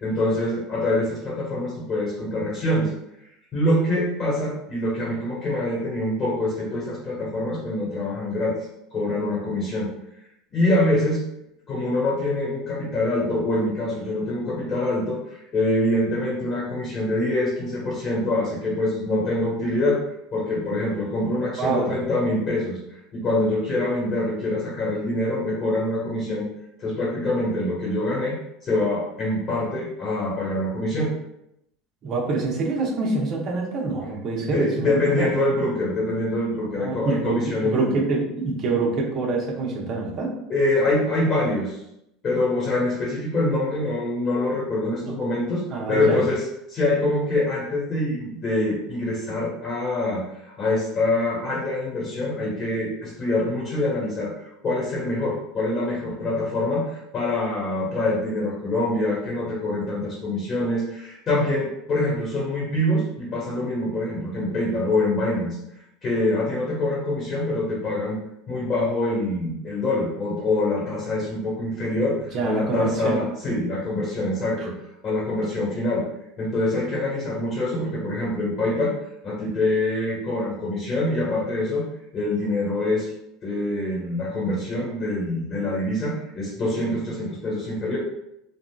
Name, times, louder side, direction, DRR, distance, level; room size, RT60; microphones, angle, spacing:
voice 1, 0.0-2.9 3.5-8.5 8.9-9.9 10.5-11.2 11.7-20.0 20.3-22.8 23.1-26.4 26.8-28.3 28.6-31.1 34.4-38.0 40.5-41.8 42.2-45.6 45.9-46.4 46.7-54.3 54.6-65.6 66.0-68.2 68.5-74.7 75.0-76.0 76.4-78.9 79.2-81.8 82.1-83.1 83.4-88.0, left 1 dB, 35° left, -6 dB, 1.3 m, -25 dB
voice 2, 21.6-21.9 32.0-35.3 36.8-40.3 45.0-45.1 45.7-46.2 72.3-73.2 74.6-74.7, right 3 dB, 45° right, -2 dB, 0.9 m, -25 dB
3.6 x 2.3 x 2.3 m, 0.80 s
supercardioid pair, 100°, 0 cm